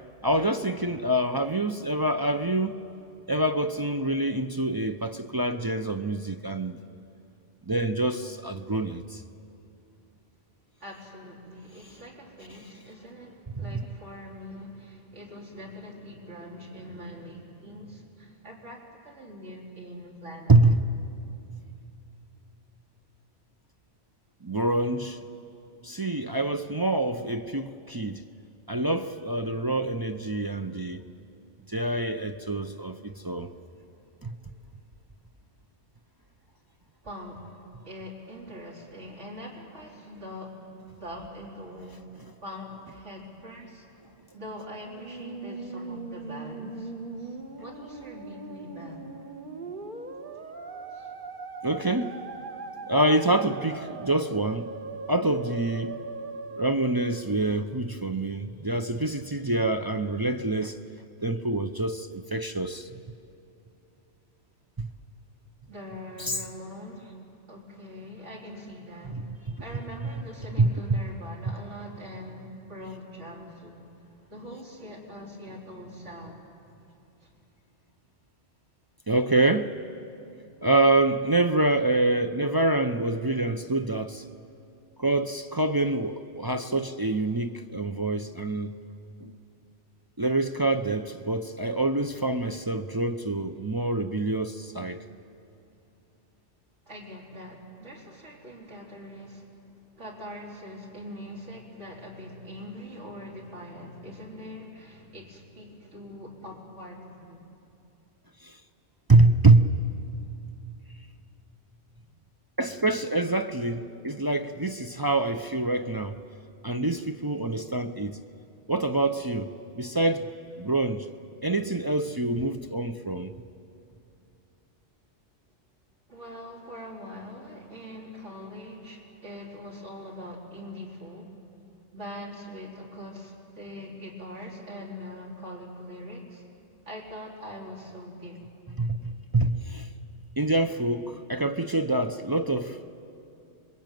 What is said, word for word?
I was just thinking, um, have you s- ever have you ever gotten really into a particular genre of music and then just outgrown it? Absolutely. It's like a phase, isn't it? Like for me, it was definitely grunge in my late teens. I practically lived in flannel. Grunge. See, I was more of a puke kid. I love uh, the raw energy and the dry ethos of it all. Punk. I- interesting. I never quite do- dove into punk head first, though I appreciated some of the bands. What was your gateway band? Okay. Uh, it's hard to pick just one. Out of the Ramones were huge for me. Their simplicity there and relentless tempo was just infectious. The Ramones. Okay, I can see that. I remember listening to Nirvana a lot and Pearl Jam too. The whole Se- uh, Seattle sound. Okay. Um, Never, uh, Neverland was brilliant, no doubt. Kurt Cobain has such a unique um, voice and lyrical depth, but I always found myself drawn to more rebellious side. I get that. There's a certain catharsis, catharsis in music that a bit angry or defiant, isn't there? It speaks to a part of you. Especially exactly, it's like this is how I feel right now, and these people understand it. What about you? Besides grunge, anything else you moved on from? Well, for a while in college, it was all about indie folk bands with acoustic guitars and melancholic lyrics. I thought I was so deep. Indian folk, I can picture that. Lot of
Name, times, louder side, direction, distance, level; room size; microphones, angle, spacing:
voice 1, 0.2-2.8 3.3-6.8 7.7-9.2 13.6-13.9 20.5-20.9 24.4-25.2 25.8-28.2 28.7-31.0 31.7-33.5 34.2-34.4 51.6-52.1 52.9-54.7 55.1-56.0 56.6-60.8 61.2-63.0 64.8-64.9 66.2-66.4 69.1-69.3 70.6-71.0 79.1-79.7 80.6-84.2 85.0-88.8 89.2-89.3 90.2-95.0 108.4-108.5 109.1-109.7 112.6-116.2 116.6-118.2 118.7-120.3 120.6-121.1 121.4-123.3 138.8-139.9 140.4-142.8, right 2 dB, 25° right, 0.5 m, -26 dB
voice 2, 10.8-20.6 37.0-37.6 37.8-42.0 42.4-43.8 44.3-46.9 47.2-49.2 50.9-51.1 65.7-67.2 67.5-73.8 74.3-76.4 77.2-77.3 96.9-99.5 100.0-107.4 126.1-131.3 131.9-136.4 136.9-138.4, left 1 dB, 75° right, 4.3 m, -43 dB
Musical instrument, 44.7-58.1, right 3 dB, 45° right, 1.4 m, -40 dB
26.0 x 21.5 x 9.2 m
omnidirectional pair, 1.2 m